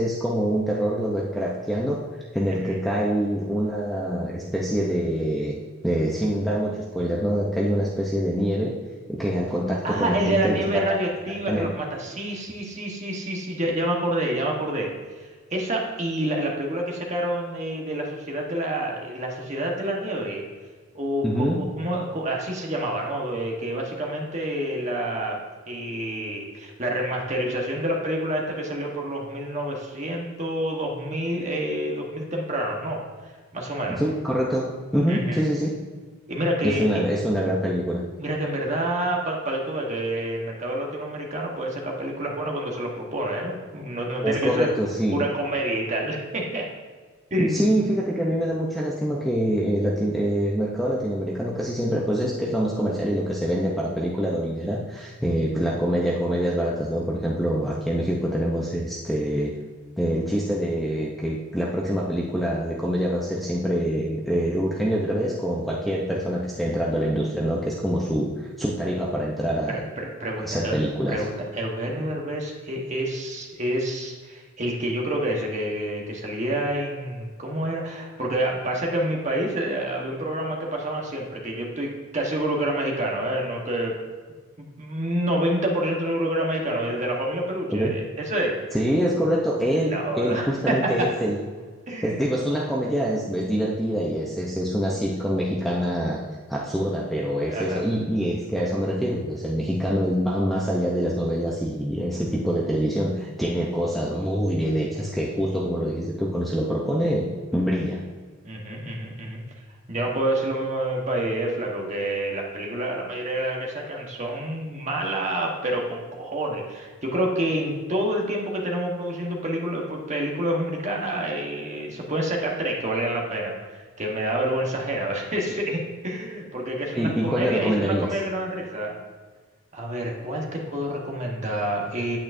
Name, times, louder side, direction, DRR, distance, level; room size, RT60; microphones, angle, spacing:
voice 1, 0.0-2.0 2.3-5.5 5.8-8.8 9.1-11.0 11.5-11.7 21.2-21.6 34.0-35.8 36.6-38.0 44.2-45.2 47.4-59.6 60.0-68.3 68.6-69.8 70.4-71.2 87.7-88.0 88.7-91.4 92.0-96.2 96.5-108.0 126.9-128.1, equal, ahead, -4 dB, 0.6 m, -25 dB
voice 2, 9.7-14.9 15.2-20.4 20.9-25.4 25.7-33.0 33.5-34.0 35.1-35.4 36.3-37.0 38.2-44.7 45.1-46.7 47.3-47.7 69.7-70.8 71.1-84.0 84.6-88.6 89.9-91.1 91.9-92.3 97.5-97.8 108.4-109.4 109.9-129.0 129.7-132.2, right 1 dB, 30° right, -1 dB, 1.2 m, -28 dB
8.7 x 8.6 x 2.6 m, 1.5 s
head